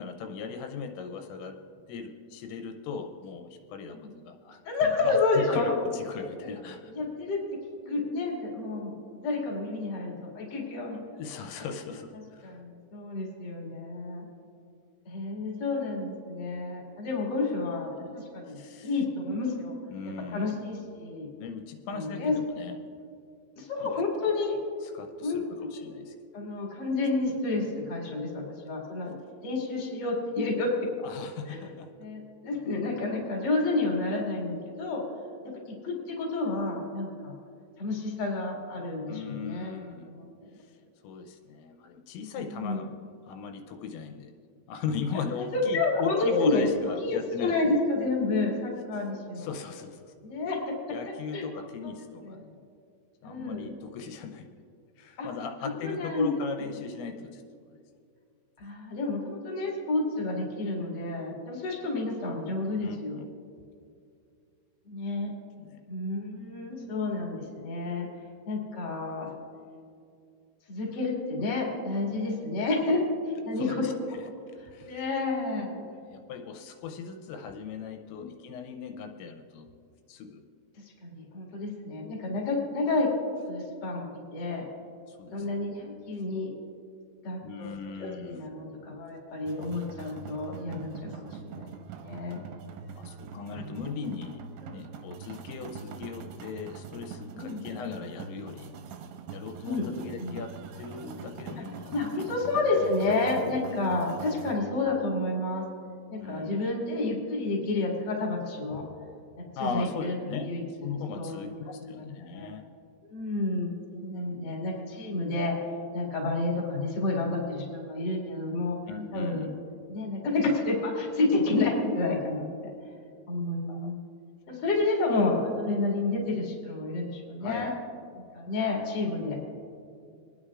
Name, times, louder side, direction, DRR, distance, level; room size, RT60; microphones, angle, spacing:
voice 1, 0.0-1.6 1.9-6.9 10.4-10.7 11.1-12.6 17.9-18.1 18.5-18.9 19.9-20.6 21.4-22.8 23.8-23.9 24.2-24.3 24.8-26.2 31.0-31.9 39.1-40.1 41.0-44.3 44.7-47.5 49.4-50.1 50.9-52.5 53.2-54.6 55.0-57.4 57.7-57.8 62.8-63.3 65.6-65.8 73.6-74.2 74.7-75.0 75.7-79.7 80.1-80.4 85.1-85.5 87.4-88.5 91.1-91.2 92.9-94.4 94.7-98.8 99.3-102.0 106.2-106.7 109.6-110.5 110.8-112.6 114.1-114.5 118.9-119.5 123.7-123.8 127.4-127.8, left 5 dB, 80° left, 5 dB, 2.9 m, -38 dB
voice 2, 4.6-5.7 6.4-6.5 6.9-7.5 7.9-11.0 12.4-14.2 15.1-19.8 20.3-21.3 21.9-22.4 23.6-24.6 25.2-25.9 26.3-29.1 29.4-30.9 31.5-31.7 32.0-35.0 35.7-37.4 37.8-40.3 42.4-42.8 45.5-46.7 47.0-49.5 50.2-50.8 51.0-51.9 52.2-52.4 53.2-53.7 55.2-55.3 55.8-56.3 58.6-63.2 64.9-65.3 65.9-68.1 68.5-69.3 70.7-73.1 73.4-74.2 74.6-75.8 78.2-78.3 81.0-83.2 83.5-84.7 85.3-86.5 87.2-87.7 88.0-90.9 91.2-91.7 91.9-92.4 93.5-93.8 94.6-94.8 97.3-97.6 99.6-99.8 100.2-100.3 101.9-105.6 106.1-108.8 109.6-110.2 110.4-112.5 113.0-115.6 115.9-118.8 119.1-119.5 119.9-122.7 123.3-123.9 124.5-127.7 128.3-129.4, left 3 dB, 40° left, -2 dB, 1.7 m, -30 dB
sound 1, 89.5-104.6, right 6 dB, 80° right, 2.5 m, -43 dB
27.0 x 9.7 x 2.5 m, 2.4 s
omnidirectional pair, 5.3 m